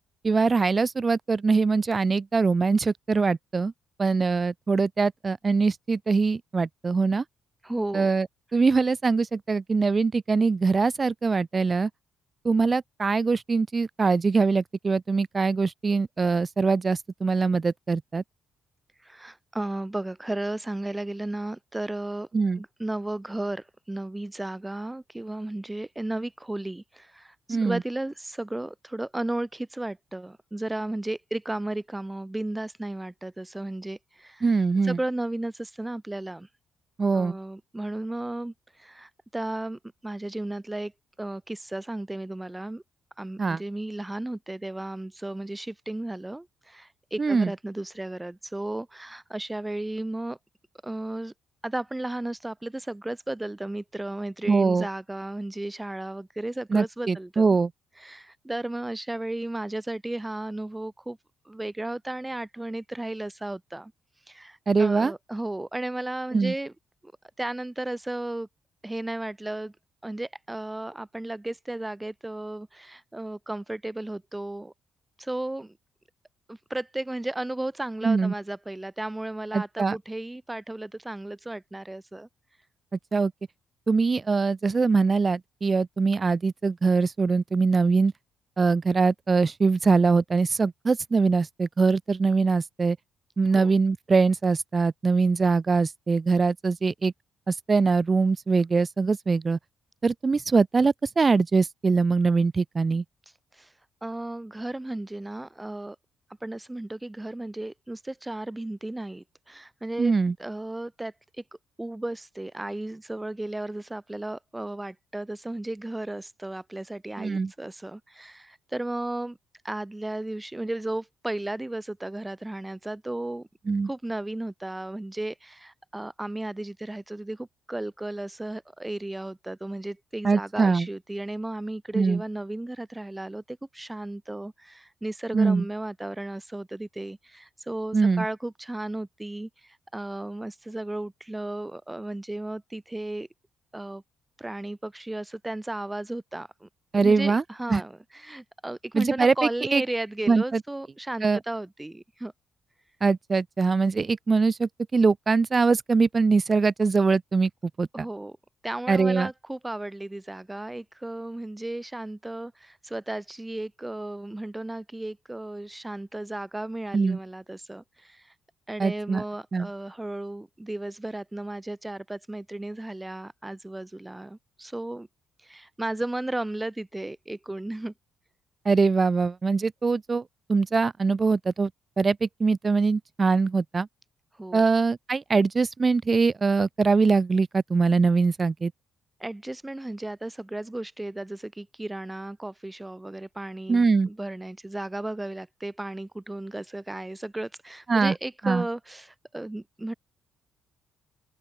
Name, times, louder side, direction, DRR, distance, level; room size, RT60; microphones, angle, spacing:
voice 1, 0.2-3.7 4.0-7.2 7.9-8.3 8.5-11.9 12.4-18.2 22.3-22.6 27.5-27.8 34.4-35.0 37.0-37.4 43.4-43.6 47.2-47.5 54.5-54.9 56.7-57.7 64.7-65.1 66.3-66.5 78.0-78.3 79.5-79.9 83.1-83.3 83.9-88.1 88.6-93.0 93.4-97.1 97.5-99.6 100.0-103.0 110.0-110.3 117.2-117.5 123.7-123.9 130.2-130.9 131.9-132.2 135.3-135.6 137.9-138.2 146.9-147.4 147.7-147.8 148.9-149.3 149.7-149.8 150.3-150.6 151.2-151.4 153.0-157.5 157.8-157.9 158.9-159.3 166.9-167.2 168.8-169.2 169.5-169.7 178.6-180.2 180.5-181.7 182.0-183.9 184.5-188.7 193.7-194.1 197.9-198.1 198.4-198.6, right 4 dB, 30° right, 1.4 m, -23 dB
voice 2, 7.6-8.1 19.0-22.3 22.6-34.5 34.8-36.5 37.1-40.9 41.2-42.8 43.2-50.4 50.8-51.3 51.6-57.6 58.0-61.2 61.4-63.9 64.3-66.7 67.4-68.5 68.8-69.7 70.0-74.7 75.2-75.7 76.5-82.3 93.5-93.7 103.5-103.7 104.0-106.0 106.4-110.1 110.4-111.4 111.8-119.4 119.6-123.5 123.8-143.3 143.7-144.0 144.4-146.7 146.9-152.3 157.9-158.4 158.6-168.3 168.7-175.1 175.4-177.9 184.4-184.7 189.2-199.9, right 1 dB, 10° right, 7.7 m, -34 dB
open air
cardioid pair, 90°, 0 cm